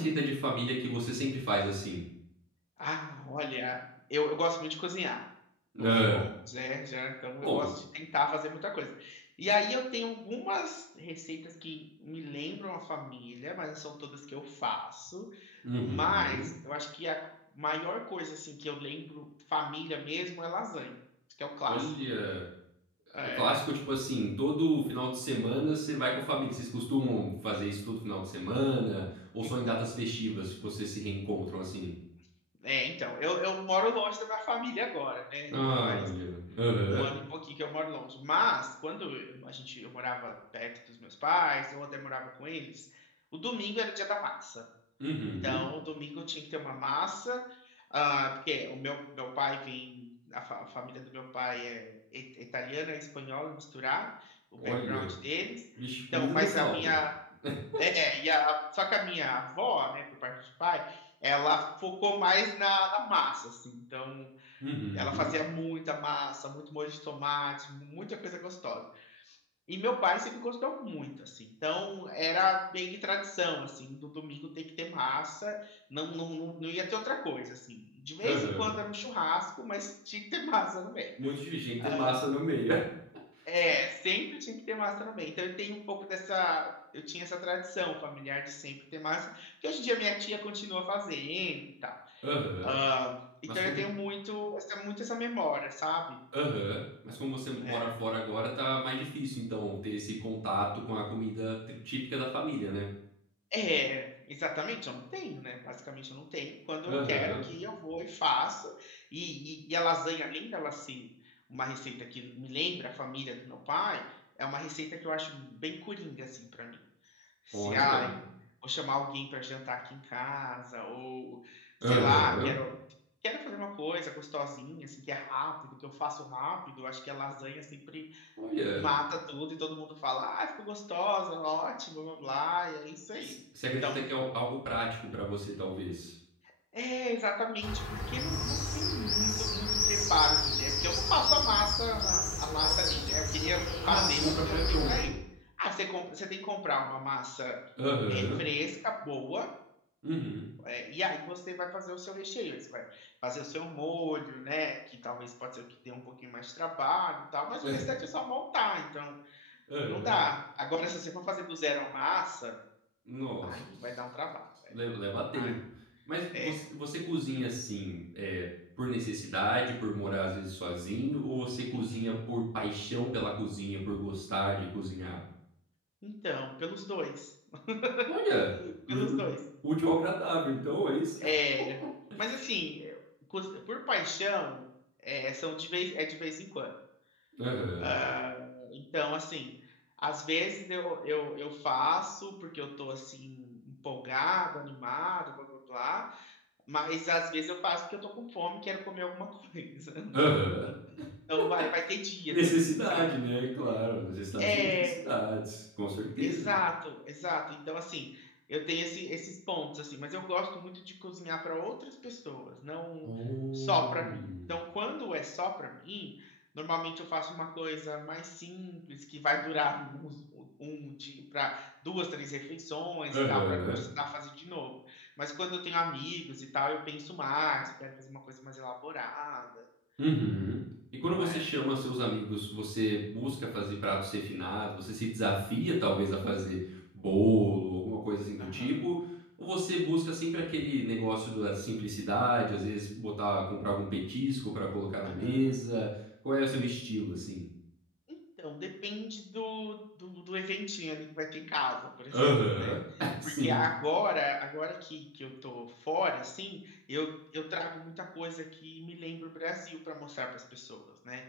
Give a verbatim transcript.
Visita de família que você sempre faz assim? Ah, olha, eu eu gosto muito de cozinhar. Hã. No já já então eu gosto Bom. de tentar fazer muita coisa. E aí eu tenho algumas receitas que me lembram a família, mas não são todas que eu faço. Uhum. Mas eu acho que a maior coisa, assim, que eu lembro família mesmo é lasanha, que é o clássico. Olha, é É. clássico, tipo assim, todo final de semana você vai com a família. Vocês costumam fazer isso todo final de semana ou só em datas festivas que vocês se reencontram assim? É, então, eu eu moro longe da minha família agora, né, já faz Olha. um ano e Aham. pouquinho que eu moro longe, mas quando eu a gente eu morava perto dos meus pais, eu até morava com eles, o domingo era o dia da massa. Uhum. Então, o domingo tinha que ter uma massa, ah, porque o meu meu pai vem a fa a família do meu pai é i italiana e espanhola misturado, o background Olha. deles. Vixe, Então, comida não mas a falta. minha é, e a só que a minha avó, né, por parte de pai, ela focou mais na na massa, assim, então ela Uhum. fazia muita massa, muito molho de tomate, muita coisa gostosa. E meu pai sempre gostou muito, assim, então era meio que tradição, assim, do domingo ter que ter massa, não não não não ia ter outra coisa, assim. De vez em quando Aham. era um churrasco, mas tinha que ter massa no meio. Muito inteligente ter Hã massa no meio. É, sempre tinha que ter massa no meio. Então eu tenho um pouco dessa eu tinha essa tradição familiar de sempre ter massa, que hoje em dia minha tia continua fazendo e tal. Aham. Hã, Mas então eu tenho como muito essa muito essa memória, sabe? Aham. Mas como você mora É. fora agora, tá mais difícil então ter esse contato com a comida t típica da família, né? É, exatamente, eu não tenho, né, basicamente eu não tenho. Quando eu quero Aham. aqui, eu vou e faço. E e e a lasanha, além dela ser uma receita que me lembra a família do meu pai, é uma receita que eu acho bem coringa, assim, pra mim. Se, ai, Olha. vou chamar alguém pra jantar aqui em casa ou, sei lá, Aham. quero quero fazer uma coisa gostosinha, assim, que é rápido, que eu faço rápido, acho que a lasanha sempre Olha. mata tudo e todo mundo fala: "Ai, ficou gostosa, ótimo, blá-blá-blá", e é isso aí. Você acredita Então que é al algo prático pra você, talvez? É, exatamente, porque não não tem muito muito preparo, assim, né, porque eu não faço a massa a massa ali, né, eu queria Ah, você fazer, mas compra eu já tenho pra ir. pré-pronto. Ah, você compra você tem que comprar uma massa, eh, Aham. fresca, boa, Uhum. eh, e aí você vai fazer o seu recheio, aí você vai fazer o seu molho, né, que talvez pode ser o que dê um pouquinho mais de trabalho e tal, mas o restante é só montar, então não Aham. dá. Agora se você for fazer do zero a massa, Nossa, aí vai dar um trabalho, é. le leva Ai tempo. Mas voc é. você cozinha, assim, eh, por necessidade, por morar às vezes sozinho ou você cozinha por paixão pela cozinha, por gostar de cozinhar? Então, pelos dois. Olha, Pelos u dois. útil ao agradável, então é isso? É, mas assim, cozi por paixão, eh, são de vez é de vez em quando. Aham. Hã, então, assim, às vezes eu eu eu faço, porque eu tô, assim, empolgado, animado, blá-blá-blá, mas às vezes eu faço porque eu tô com fome e quero comer alguma coisa. Aham. Então vai vai ter dias, assim, Necessidade, sabe? né, claro, necessidades são É. necessidades, com certeza. Exato, exato. Então, assim, eu tenho esse esses pontos, assim, mas eu gosto muito de cozinhar pra outras pessoas, não só pra mim. Oh. Então, quando é só pra mim, normalmente eu faço uma coisa mais simples, que vai durar uns um dia pra duas, três refeições e tal, pra não Aham. precisar fazer de novo. Mas quando eu tenho amigos e tal, eu penso mais, eu quero fazer uma coisa mais elaborada. Uhum. E quando você É. chama seus amigos, você busca fazer pratos refinados, você se desafia talvez a fazer bolo, alguma coisa assim do Aham. tipo, ou você busca sempre aquele negócio da simplicidade, às vezes botar comprar algum petisco pra colocar na Aham. mesa, qual é o seu estilo, assim? Então, depende do do do eventinho ali que vai ter em casa, por exemplo, né. Aham. Porque Sim. agora agora que que eu tô fora, assim, eu eu trago muita coisa que me lembra o Brasil pra mostrar para as pessoas, né.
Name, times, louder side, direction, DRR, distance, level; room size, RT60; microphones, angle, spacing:
voice 1, 0.0-2.0 5.7-6.2 7.4-7.7 15.6-16.5 21.7-22.4 23.3-31.9 35.5-37.1 45.0-45.6 54.6-55.1 55.8-56.9 57.4-57.8 64.6-65.3 78.2-78.7 81.2-82.8 92.2-92.7 93.5-93.8 96.3-102.8 106.9-107.4 117.5-118.1 121.8-122.5 128.4-128.9 133.2-136.1 143.8-145.1 147.8-148.4 150.0-150.5 157.6-157.8 159.7-160.1 163.1-164.0 164.7-165.6 166.1-168.5 168.8-175.2 178.1-178.5 178.9-179.2 179.6-181.2 181.7-181.9 187.4-188.0 200.1-200.7 201.0-201.1 201.3-201.4 202.3-206.5 213.0-214.5 223.1-223.8 230.0-230.6 231.0-245.9 246.2-247.4 252.1-253.6, right 1 dB, 75° right, -4 dB, 1.4 m, -32 dB
voice 2, 2.8-3.8 4.1-5.2 5.8-6.3 6.5-7.7 7.9-17.2 17.5-20.9 21.4-21.8 23.1-23.6 29.4-29.9 32.6-35.5 35.8-36.0 36.9-43.1 43.3-44.6 45.4-55.9 56.1-57.1 57.8-64.7 64.9-69.4 69.7-81.5 81.8-82.2 83.5-92.3 92.6-93.2 93.5-96.2 97.6-97.9 103.5-111.1 111.5-114.0 114.4-116.8 117.5-118.1 118.6-122.7 123.2-125.5 125.8-128.3 128.7-133.4 133.8-134.1 136.7-145.1 145.6-147.6 148.1-149.5 150.6-159.6 159.9-162.6 163.4-164.7 165.3-165.5 166.3-166.6 171.7-172.2 176.0-177.3 177.7-178.1 178.9-179.4 181.2-181.8 182.2-183.0 183.3-184.6 185.0-186.7 187.8-189.5 190.0-196.4 196.7-200.3 201.3-202.4 202.9-203.1 204.4-204.9 206.2-213.1 213.5-223.7 224.0-229.7 231.1-231.4 238.4-238.9 245.0-245.5 248.1-252.2 252.6-252.7 253.2-261.2, left 3 dB, 30° left, 4 dB, 0.6 m, -34 dB
sound 1, 137.6-145.0, left 4 dB, 80° left, 1.0 m, -31 dB
7.5 x 3.3 x 3.8 m, 0.69 s
head